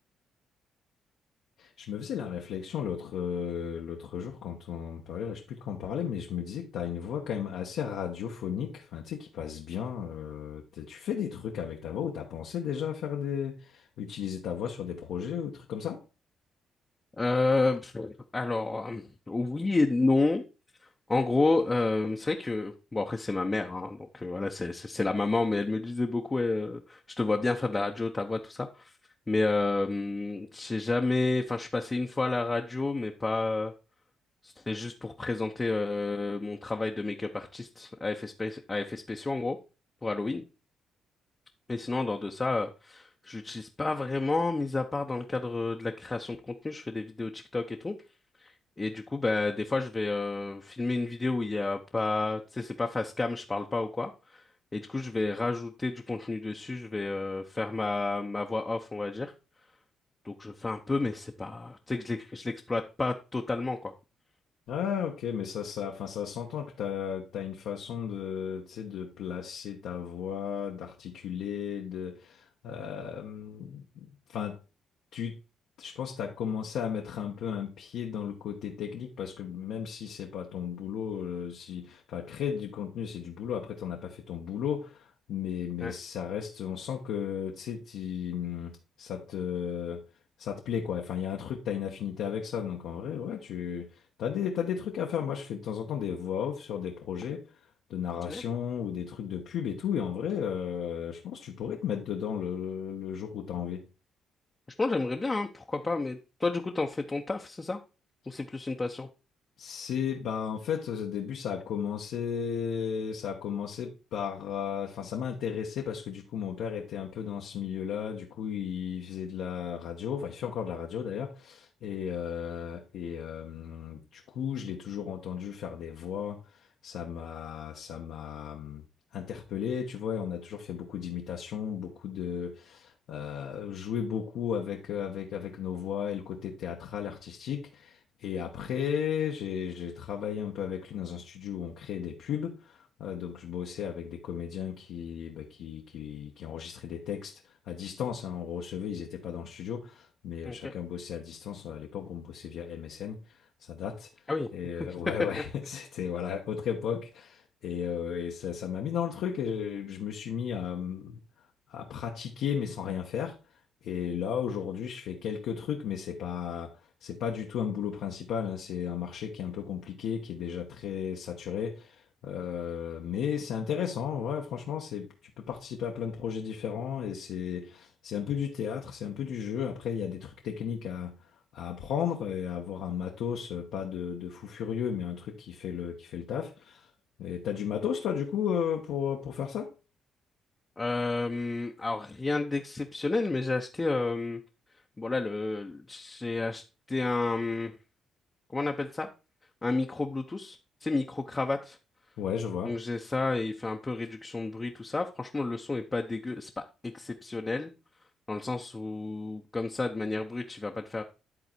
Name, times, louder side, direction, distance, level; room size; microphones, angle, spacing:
voice 1, 1.6-16.0 64.7-74.6 75.1-75.4 75.8-90.1 90.4-97.5 97.9-103.9 109.6-128.8 129.1-147.4 147.7-153.4 153.7-154.1 154.5-161.2 161.7-163.4 163.8-181.2 181.5-186.9 187.2-189.7 202.2-202.7, left 8 dB, 80° left, 1.1 m, -34 dB
voice 2, 17.2-20.4 21.1-28.9 29.3-33.7 34.4-39.6 40.0-40.4 41.7-47.9 48.4-54.4 54.7-59.3 60.2-63.9 85.8-85.9 98.3-98.4 104.8-107.8 108.3-109.1 150.4-150.7 154.3-154.5 155.3-155.4 190.8-194.4 195.0-197.7 198.5-199.1 199.6-201.8 202.6-207.7 208.3-211.0, left 3 dB, 20° left, 0.8 m, -30 dB
11.0 x 4.0 x 4.5 m
cardioid pair, 90°, 0 cm